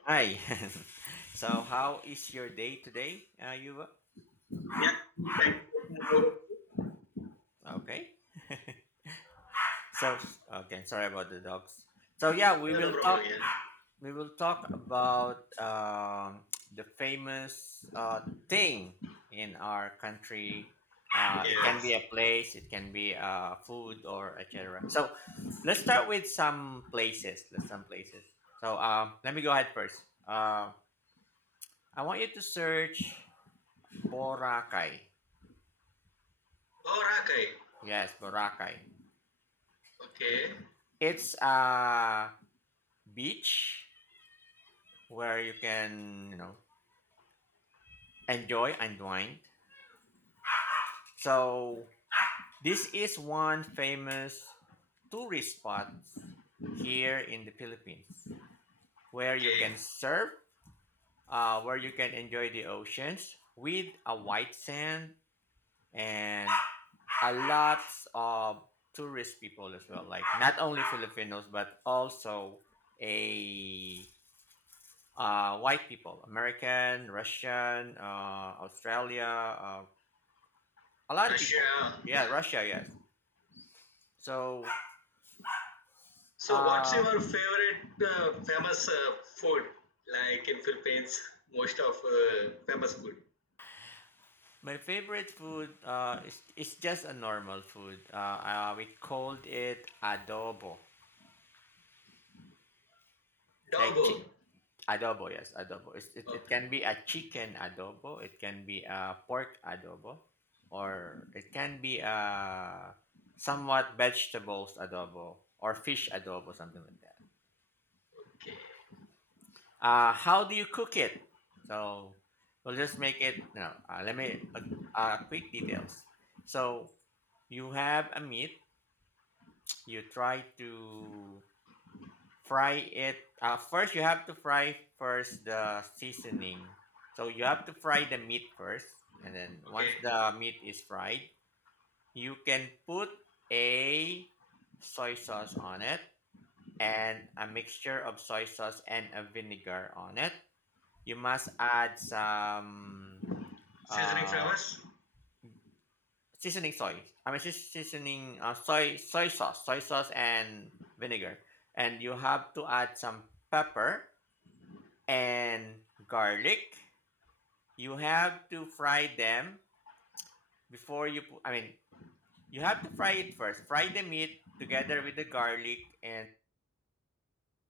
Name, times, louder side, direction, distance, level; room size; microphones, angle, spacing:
voice 1, 0.1-3.9 4.7-5.6 6.0-6.3 7.6-8.1 8.3-8.6 9.0-11.6 12.2-16.4 16.7-18.2 18.5-18.9 19.3-20.6 21.1-28.2 28.6-30.0 30.3-30.7 32.0-33.2 33.9-35.0 37.8-38.8 41.0-42.3 43.1-43.9 44.9-46.6 47.9-49.4 49.7-49.9 50.4-51.8 52.1-54.6 55.1-55.8 56.8-57.9 59.1-60.3 61.3-65.1 65.9-68.6 68.9-72.6 73.0-74.1 75.2-79.9 81.1-81.6 82.1-82.9 83.6-83.8 84.2-85.0 85.4-85.8 86.5-87.0 93.6-94.1 94.6-99.8 100.0-100.8 103.8-104.1 104.9-110.2 110.7-111.2 111.5-112.9 113.4-115.3 115.6-116.9 119.8-121.1 121.7-122.1 122.6-124.6 124.9-125.9 126.5-126.9 127.5-128.5 129.7-131.4 132.4-133.1 133.4-136.7 137.2-138.9 139.2-141.2 142.1-143.1 143.5-144.2 144.8-146.0 146.8-150.3 151.1-153.2 153.9-154.5 155.4-155.5 156.4-160.7 161.0-161.4 161.8-163.2 163.5-164.0 165.1-165.8 166.1-166.8 167.8-169.6 170.7-171.7 172.5-174.3 174.6-176.3, left 2 dB, 10° left, 1.0 m, -34 dB
voice 2, 4.5-4.9 5.2-5.5 5.9-6.3 6.7-7.3 7.7-7.8 12.7-13.4 18.3-18.4 20.5-20.6 21.4-21.7 24.8-25.0 25.5-25.7 27.6-27.7 33.9-34.1 36.8-37.5 40.2-40.6 56.6-56.9 58.3-58.4 59.4-59.7 81.3-82.3 86.4-89.7 90.1-93.1 103.7-104.2 106.3-106.4 118.4-118.8 124.3-124.4 124.6-124.9 125.6-125.9 132.0-132.1 136.3-136.4 139.8-140.0 145.5-145.6 153.2-153.5 153.9-154.8 164.7-164.8, left 4 dB, 85° left, 2.2 m, -31 dB
14.0 x 11.0 x 3.8 m
head